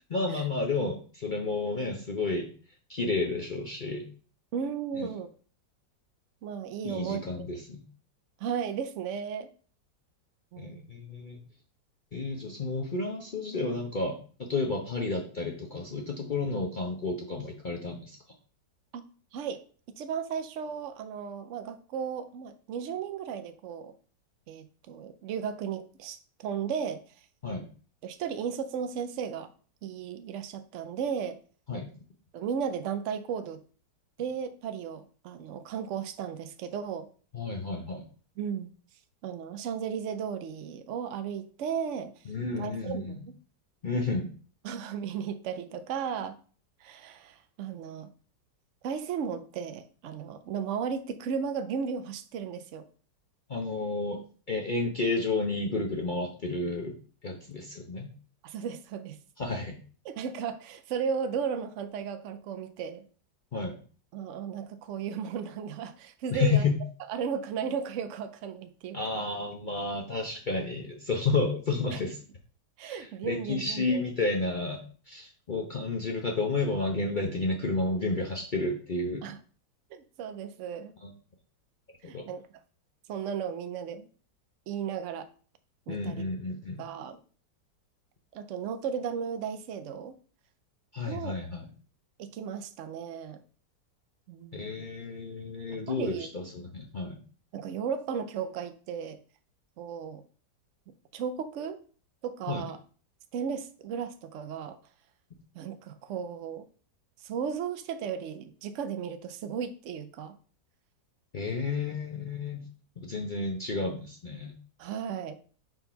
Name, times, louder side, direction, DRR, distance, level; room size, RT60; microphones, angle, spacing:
voice 1, 0.1-2.5 2.9-4.1 4.9-5.1 6.8-7.8 10.6-11.4 12.1-14.1 14.4-18.2 27.4-27.7 31.7-31.9 37.3-38.0 42.3-43.2 43.8-44.3 53.5-54.2 54.5-56.9 57.2-58.1 59.4-59.8 63.5-63.8 66.3-66.8 68.9-72.2 72.8-79.2 81.0-81.1 82.0-82.3 85.9-86.8 90.9-91.7 94.5-97.2 102.5-102.6 111.3-112.7 113.0-114.5, left 3 dB, 55° left, 1 dB, 0.5 m, -31 dB
voice 2, 4.5-5.3 6.4-7.2 8.4-9.5 10.5-10.8 18.9-19.0 19.3-19.6 20.0-23.9 24.5-27.0 28.0-29.5 29.8-31.4 32.3-33.6 34.2-37.1 38.4-38.7 39.2-42.1 42.5-43.4 44.6-46.4 46.8-48.1 48.8-52.9 58.4-59.2 60.0-63.0 64.1-66.7 67.1-69.2 71.9-72.0 72.8-74.0 79.2-79.4 79.9-80.9 82.0-82.4 83.1-84.1 84.7-85.3 85.9-86.2 86.8-87.2 88.3-90.1 91.1-91.3 92.2-93.4 94.3-94.9 95.7-96.3 97.5-99.2 99.8-100.2 101.1-101.8 102.2-102.8 103.3-104.8 105.5-106.6 107.2-110.3 114.8-115.4, right 7 dB, 85° right, 9 dB, 0.6 m, -35 dB
4.6 x 3.9 x 5.6 m, 0.41 s
omnidirectional pair, 1.9 m